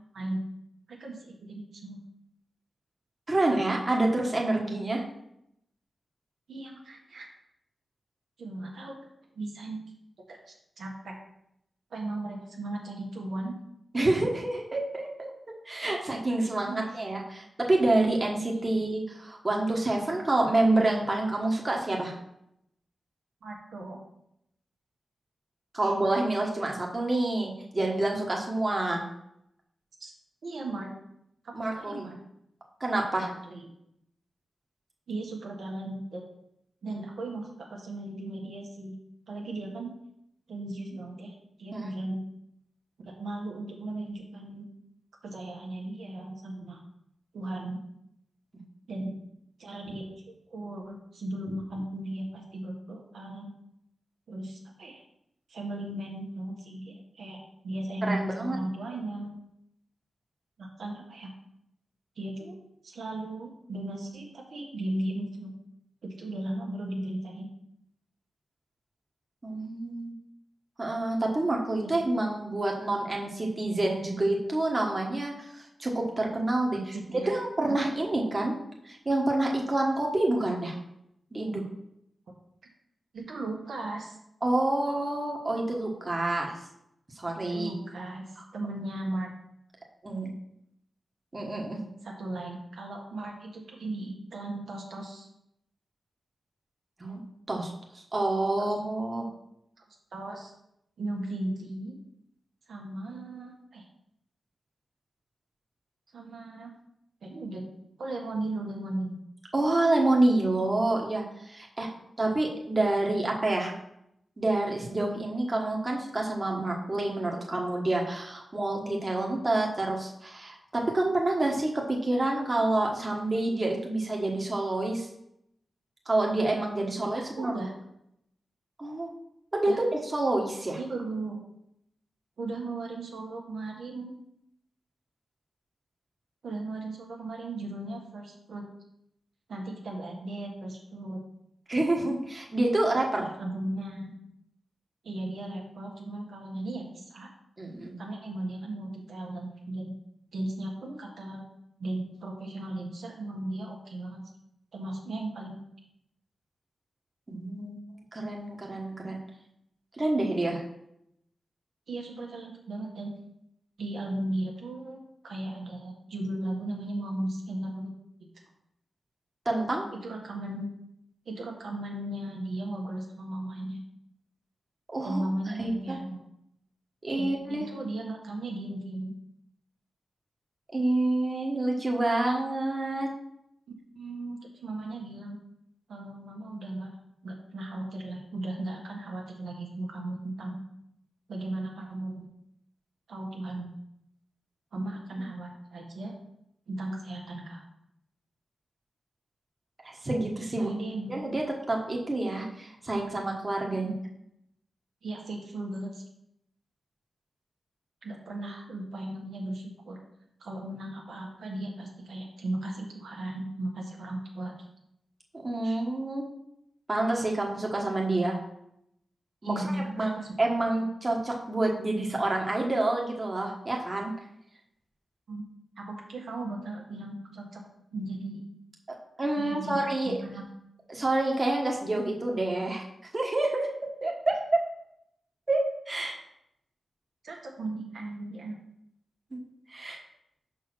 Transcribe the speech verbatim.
Main. Mereka bisa ikutin itu semua. Keren ya, ada terus energinya. Iya makanya. Cuma nggak tahu bisa terus capek. Memang mereka semangat cari cuan. Saking semangatnya ya. Tapi dari N C T one to seven kalau member yang paling kamu suka siapa? Waduh. Kalau boleh milih cuma satu nih, jangan bilang suka semua. Iya Mark. Mark Lee. Kenapa? Dia super talented. Dan aku emang suka personality-nya dia sih. Apalagi dia kan religius banget ya. Dia hmm. beneran gak malu untuk menunjukkan kepercayaannya dia sama Tuhan. Dan cara dia bersyukur sebelum makan pun dia pasti berdoa. Terus apa ya? Family man banget sih dia. Kayak dia sayang sama orang tuanya. Bahkan apa ya? Dia tuh selalu donasi tapi diam-diam gitu. Begitu udah lama baru diberitain. Hmm. Uh, tapi Mark Lee itu emang buat non-N C T Z juga itu namanya cukup terkenal deh. Dia tuh yang pernah ini kan, yang pernah iklan kopi bukan ya? Di Indo. Itu Lukas. Oh, oh itu Lukas. Sorry. Lukas, temennya Mark. Mm. Mm-mm. Satu lain, kalau Mark itu tuh ini iklan tos-tos. Oh, tos-tos. Oh, tos-tos, minum green tea, sama eh, sama kayaknya udah. Oh Lemonilo, Lemonilo. Oh Lemonilo, ya. Eh tapi dari apa ya? Dari sejauh ini kamu kan suka sama Mark Lee, menurut kamu dia multi talented terus. Tapi kamu pernah gak sih kepikiran kalau someday dia itu bisa jadi solois? Kalau dia emang jadi solois pernah gak? Oh, oh dia tuh udah solois ya? Dia baru udah ngeluarin solo kemarin. Udah ngeluarin solo kemarin judulnya First Fruit. Nanti kita bahas deh First Fruit. Dia tuh rapper albumnya. Iya dia rapper, cuma kalau nyanyi ya bisa. Mm-hmm. Karena emang dia kan multi talent dan dance-nya pun kata dan profesional dancer emang dia oke okay banget sih. Termasuknya yang paling oke. Hmm, keren keren keren keren deh dia. Iya super talented banget dan di album dia tuh kayak ada judul lagu namanya Moms and Love gitu. Tentang itu rekaman itu rekamannya dia ngobrol sama mamanya. Oh, dan mamanya hebat. Iya, itu dia ngerekamnya diem-diem. Ih, lucu banget. Hmm, terus mamanya bilang, e, mama udah nggak nggak pernah khawatir lagi, udah nggak akan khawatir lagi sama kamu tentang bagaimana kamu tahu Tuhan. Mama akan khawatir aja tentang kesehatan kamu. Segitu sih, dia, dia tetap itu ya, sayang sama keluarganya. Dia faithful banget sih. Gak pernah lupa yang namanya bersyukur. Kalau menang apa-apa dia pasti kayak terima kasih Tuhan, terima kasih orang tua gitu. Hmm, pantas sih kamu suka sama dia. Maksudnya ya, emang, emang cocok buat jadi seorang idol gitu loh, ya kan? Hmm, aku pikir kamu bakal bilang cocok menjadi. Hmm, sorry, sorry kayaknya nggak sejauh itu deh. Cocok menjadi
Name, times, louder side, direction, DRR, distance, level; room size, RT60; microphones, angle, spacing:
voice 1, 0.9-2.0 6.5-7.3 8.4-9.0 9.3-9.8 10.3-11.1 11.9-13.5 16.6-17.0 18.5-18.8 23.4-24.0 30.0-30.1 30.4-30.9 31.4-32.2 33.2-33.7 35.1-36.2 36.8-38.9 39.3-39.9 40.5-42.2 43.0-44.6 45.2-46.8 47.3-47.8 48.9-49.1 49.6-50.1 50.5-53.5 54.3-55.0 55.5-57.4 57.6-59.4 60.6-61.3 62.2-62.5 62.8-65.5 66.0-67.5 71.8-71.9 76.7-77.3 77.6-77.7 83.1-84.2 87.5-88.2 88.5-89.3 92.0-95.3 98.6-98.7 100.1-100.5 101.0-102.0 102.7-103.8 106.1-106.7 107.2-107.6 108.0-109.2 127.1-127.7 129.5-129.8 130.8-131.4 132.4-134.1 136.4-138.6 139.5-141.2 143.4-144.2 145.0-147.3 148.0-149.9 150.3-151.4 151.8-154.2 154.7-155.6 161.9-163.1 163.8-167.9 170.0-170.7 171.2-173.8 175.0-176.2 177.2-179.1 183.9-185.4 185.9-186.9 187.2-190.6 191.3-192.3 193.1-193.7 194.7-196.1 196.7-197.6 200.6-201.2 203.8-203.9 205.0-206.0 208.0-210.0 210.4-214.5 215.6-215.8 219.4-220.3 225.3-225.4 225.8-227.6 227.9-228.4 229.4-230.4 237.2-238.5, right 1 dB, 85° right, -1 dB, 1.4 m, -36 dB
voice 2, 3.3-5.0 13.9-15.3 15.6-22.1 25.7-29.0 31.5-32.1 32.8-33.3 36.9-37.0 41.7-41.9 58.1-58.6 69.4-70.1 70.8-77.0 77.3-78.5 78.8-80.7 81.3-81.6 84.4-86.5 87.2-87.7 88.4-88.5 90.0-90.3 91.3-91.8 97.0-97.2 97.5-97.7 98.1-99.3 109.5-111.9 112.2-113.7 114.4-125.1 126.1-127.5 128.8-129.1 129.5-129.9 130.1-130.8 141.7-143.3 147.6-148.0 157.3-157.8 158.1-159.2 160.0-160.6 169.4-169.9 174.9-176.0 177.0-177.6 180.7-183.1 199.8-200.7 201.1-203.9 215.4-216.3 216.9-218.4 219.4-224.1 229.2-230.1 230.9-232.8 233.1-233.7 234.0-234.6 235.5-236.2 239.3-239.4 239.7-240.0, right 2 dB, 30° right, 0 dB, 1.3 m, -28 dB
5.4 x 4.7 x 6.0 m, 0.78 s
wide cardioid pair, 90°, 0 cm